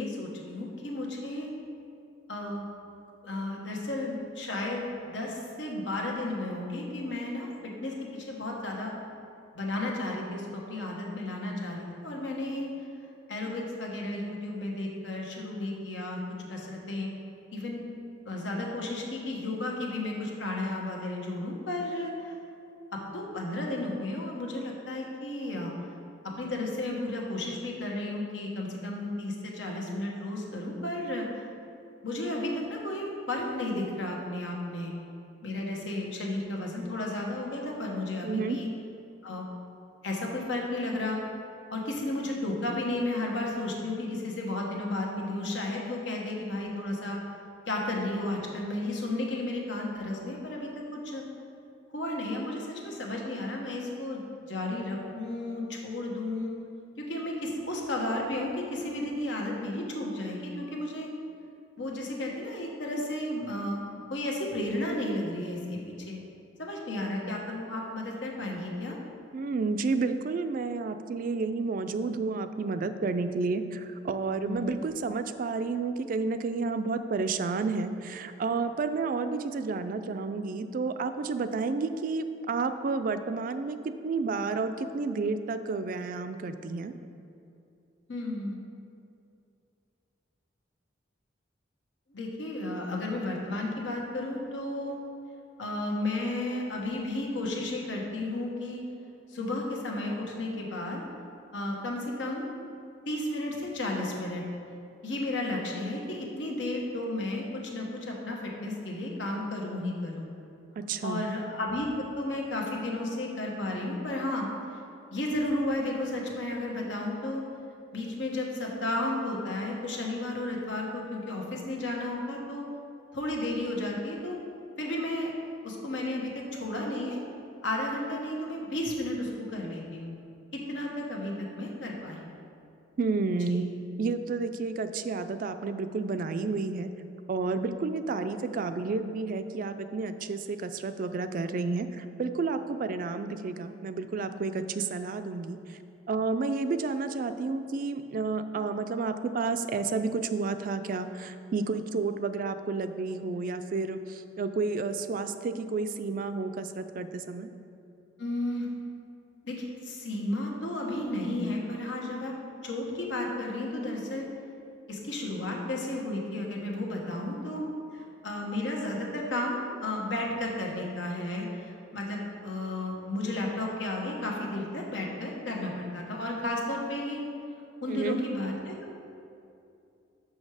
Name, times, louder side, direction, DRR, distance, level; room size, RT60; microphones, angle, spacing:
voice 1, 0.0-1.5 2.3-2.7 3.2-8.9 9.5-12.7 13.3-16.2 16.5-17.1 17.5-17.8 18.2-22.4 23.1-25.7 26.4-31.5 32.0-34.9 35.4-38.7 39.2-39.4 40.0-41.2 41.7-47.2 47.7-51.2 51.9-54.2 54.5-56.5 57.0-61.1 61.8-66.2 66.6-68.9 74.4-74.8 88.1-88.6 92.1-95.0 95.6-98.8 99.3-101.0 101.5-102.5 103.1-104.4 105.0-110.3 111.0-114.5 115.1-117.4 117.9-122.6 123.1-124.4 124.8-125.3 125.6-127.2 127.6-130.1 130.5-132.4 133.5-133.6 158.2-158.7 159.4-162.3 162.6-164.3 164.9-167.7 167.9-177.2 177.8-179.0, left 1 dB, 85° left, -1 dB, 1.2 m, -33 dB
voice 2, 38.2-38.6 69.3-83.8 84.0-86.9 110.8-111.3 133.0-133.7 134.0-136.9 137.3-145.8 146.1-157.5 177.9-178.2, right 4 dB, 50° right, 10 dB, 0.3 m, -31 dB
6.3 x 5.7 x 4.8 m, 2.6 s
head